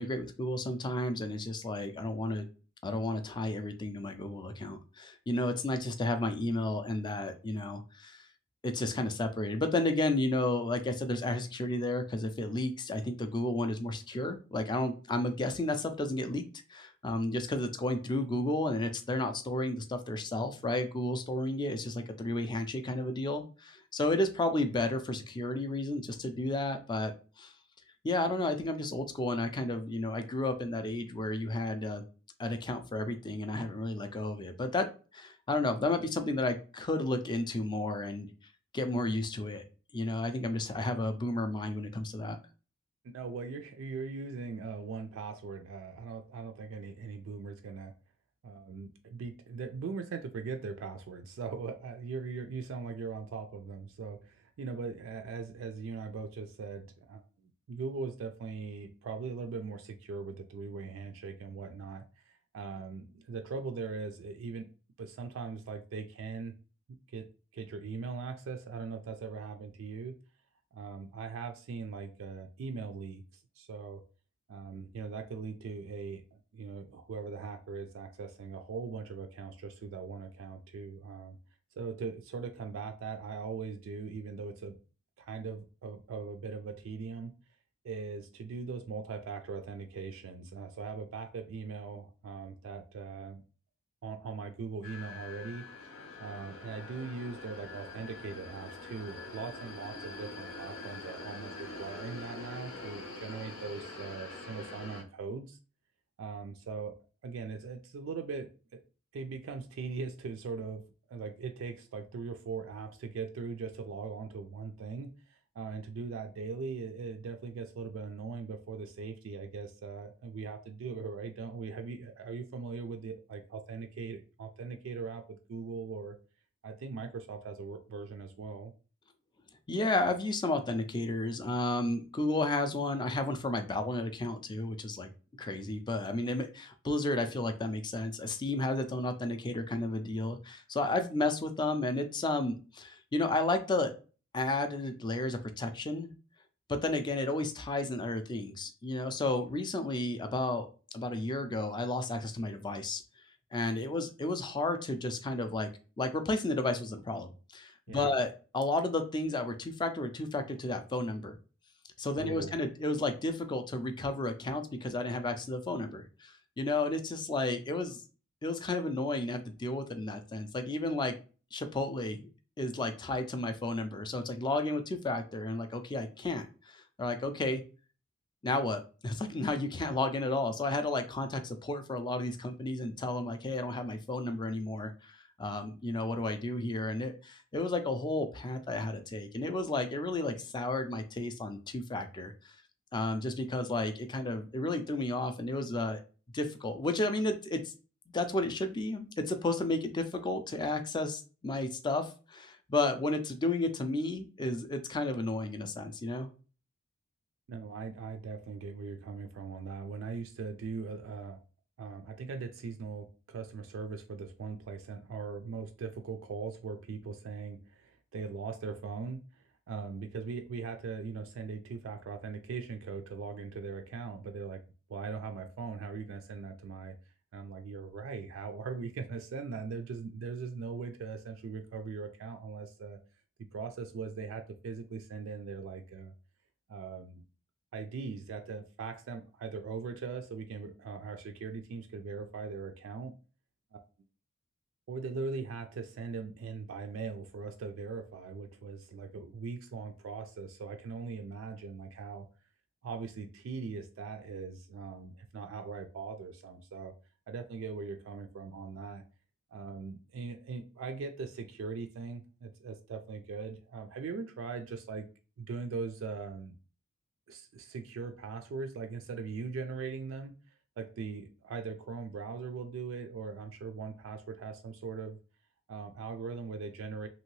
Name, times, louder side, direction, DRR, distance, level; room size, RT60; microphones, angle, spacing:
voice 1, 0.0-2.5 2.8-8.3 8.6-16.4 16.7-27.5 28.0-32.0 32.4-34.9 35.1-38.3 38.7-39.6 39.9-42.4 129.7-135.1 135.4-143.9 144.3-146.1 146.7-150.7 150.9-153.0 153.5-155.7 156.0-161.4 162.0-168.0 168.4-171.1 171.5-172.3 172.6-177.6 178.4-192.6 192.9-196.0 196.3-197.7 198.1-206.3, left 2 dB, 20° left, 8 dB, 0.3 m, -32 dB
voice 2, 43.0-47.9 48.4-64.7 65.0-66.6 67.1-70.2 70.7-73.2 73.6-74.0 74.5-81.4 81.8-84.8 85.2-87.3 87.8-93.4 94.0-95.7 96.2-105.6 106.2-107.0 107.2-108.8 109.1-110.8 111.1-126.2 126.6-128.7 157.9-158.1 162.2-162.5 207.5-211.4 211.8-224.6 224.9-226.9 227.3-233.0 233.5-236.1 236.7-237.2 237.7-243.2 243.7-243.8 244.9-252.3 252.8-256.9 257.3-259.0 259.5-265.1 265.4-266.6 267.3-270.3 270.8-275.2 275.7-277.1, right 5 dB, 65° right, 5 dB, 0.3 m, -40 dB
sound 1, 94.8-105.0, left 3 dB, 90° left, 0.8 m, -45 dB
2.9 x 2.7 x 3.0 m, 0.35 s
head